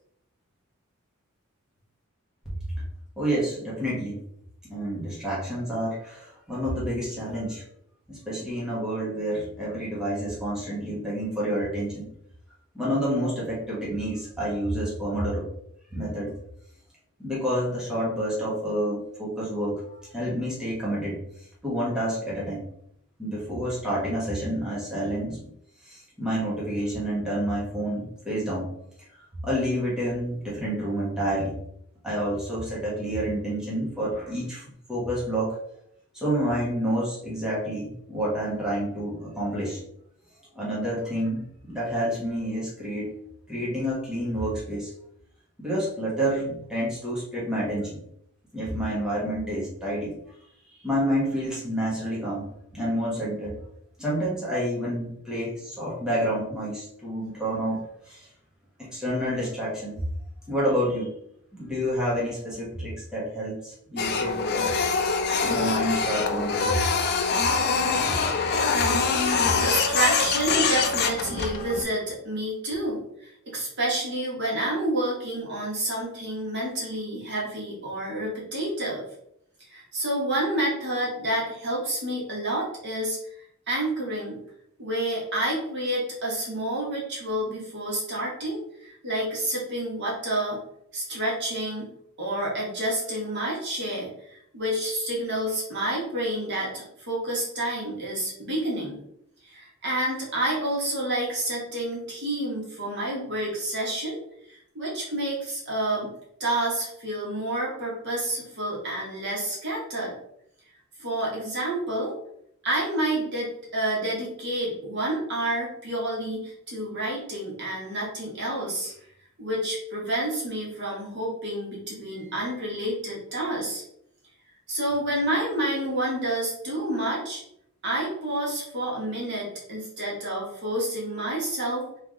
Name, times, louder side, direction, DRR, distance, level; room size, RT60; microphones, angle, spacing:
voice 1, 3.2-4.2 4.6-7.6 8.1-12.1 12.7-15.5 15.9-16.3 17.2-21.2 21.6-22.6 23.2-25.4 25.8-28.7 29.4-31.6 32.0-34.6 34.9-35.6 36.1-39.8 40.5-43.1 43.5-44.9 45.6-48.0 48.5-50.1 50.7-52.4 52.7-53.6 54.0-58.3 58.8-60.0 60.5-61.1 61.5-64.7 65.4-66.8 68.0-68.2, equal, 5° right, -7 dB, 1.4 m, -29 dB
Printer, 64.0-71.8, left 4 dB, 50° left, 0.5 m, -24 dB
voice 2, 69.1-79.0 79.7-83.2 83.7-84.4 84.8-90.6 90.9-91.9 92.2-99.0 99.4-104.2 104.5-106.1 106.4-110.2 111.0-112.1 112.6-118.9 119.4-123.8 124.7-127.4 127.8-131.9, right 1 dB, 55° right, -5 dB, 1.7 m, -29 dB
3.5 x 3.4 x 3.8 m, 0.73 s
head